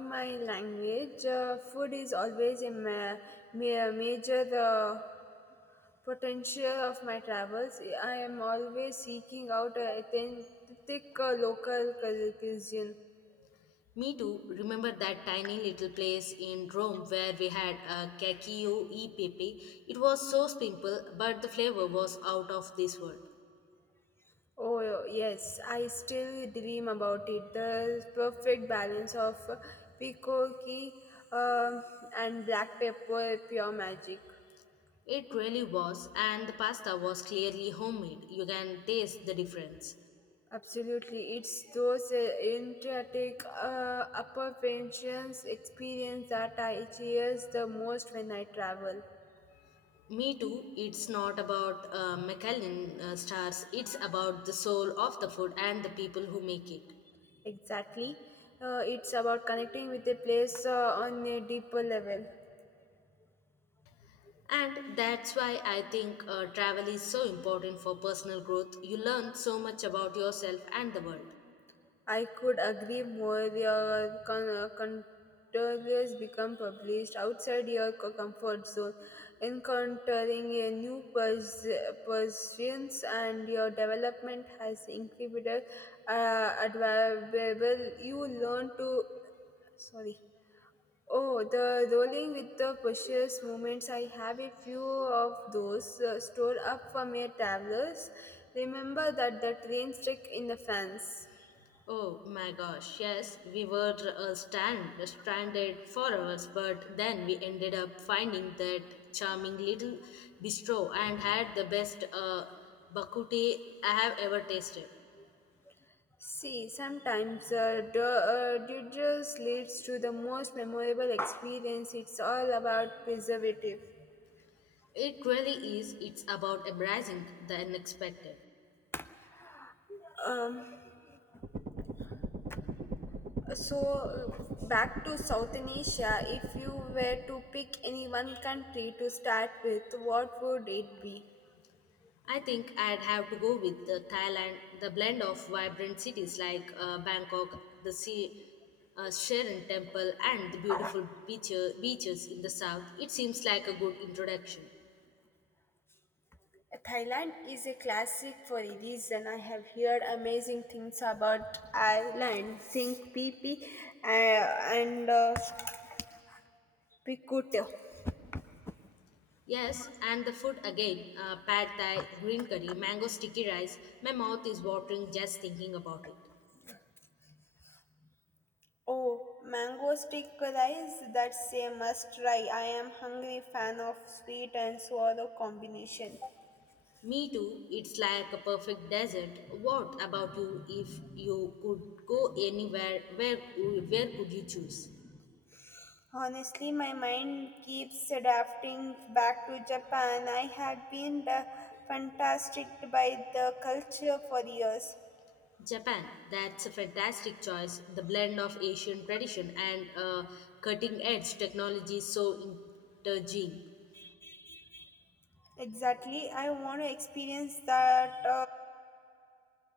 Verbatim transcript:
my language, uh, food is always a ma- ma- major uh, potential of my travels. I am always seeking out a authentic uh, local cu- cuisine. Me too. Remember that tiny little place in Rome where we had a cacio e pepe? It was so simple, but the flavor was out of this world. Oh, yes, I still dream about it. The perfect balance of peacocky um and black pepper, pure magic. It really was, and the pasta was clearly homemade. You can taste the difference. Absolutely, it's those uh, energetic uh, upper pensions experience that I cherish the most when I travel. Me too. It's not about uh, Michelin uh, stars, it's about the soul of the food and the people who make it. Exactly, uh, it's about connecting with a place uh, on a deeper level. And that's why I think uh, travel is so important for personal growth. You learn so much about yourself and the world. I could agree more. Your con- uh, controllers become published outside your co- comfort zone, encountering a new pers- persons and your development has incredible, uh, admirable. You learn to sorry. Oh, the rolling with the precious moments. I have a few of those uh, stored up for my travelers. Remember that the train stuck in the fence. Oh my gosh, yes, we were uh, stand, stranded for hours, but then we ended up finding that charming little bistro and had the best uh, bakute I have ever tasted. See, sometimes uh, the uh, dudgeons leads to the most memorable experience. It's all about preservative. It really is, it's about embracing the unexpected. Um, so, uh, back to Southern Asia, if you were to pick any one country to start with, what would it be? I think I'd have to go with the Thailand, the blend of vibrant cities like uh, Bangkok, the sea, uh, Sharon Temple, and the beautiful beach, beaches in the south. It seems like a good introduction. Thailand is a classic for a reason. I have heard amazing things about Ireland. Think P P uh, and uh, Pikuto. Yes, and the food again uh, pad thai, green curry, mango sticky rice. My mouth is watering just thinking about it. Oh, mango stick rice, that's a must try. I am hungry fan of sweet and sour combination. Me too, it's like a perfect dessert. What about you if you could go anywhere? Where, where could you choose? Honestly, my mind keeps adapting back to Japan. I have been uh, fantastic by the culture for years. Japan, that's a fantastic choice. The blend of Asian tradition and uh, cutting edge technology is so intriguing. Exactly, I want to experience that. Uh,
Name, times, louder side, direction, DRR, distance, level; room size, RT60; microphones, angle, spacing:
voice 1, 0.0-5.0 6.1-12.9 24.6-34.2 40.5-49.0 53.9-54.1 57.4-62.3 72.1-75.0 75.5-89.1 89.8-90.2 91.1-101.5 115.2-115.3 116.2-123.8 128.9-130.8 132.0-132.2 132.5-132.6 133.4-141.2 150.7-150.9 156.7-161.5 161.7-166.4 167.1-168.4 176.7-176.8 177.6-177.8 178.9-186.3 190.7-191.4 193.6-194.0 194.6-195.2 195.5-204.9 213.9-215.0 215.6-218.5, left 2 dB, 5° left, 8 dB, 0.9 m, -34 dB
voice 2, 14.0-23.2 35.1-39.9 50.1-56.8 64.5-71.3 101.9-108.9 109.1-112.5 112.9-114.9 124.9-128.4 142.3-148.3 149.0-154.7 169.5-176.1 187.0-194.9 205.6-212.6 213.0-213.6, left 13 dB, 75° left, 9 dB, 0.9 m, -35 dB
sound 1, 131.4-137.2, right 2 dB, 25° right, 1.5 m, -40 dB
26.0 x 20.5 x 7.0 m, 2.4 s
hypercardioid pair, 70°, 31 cm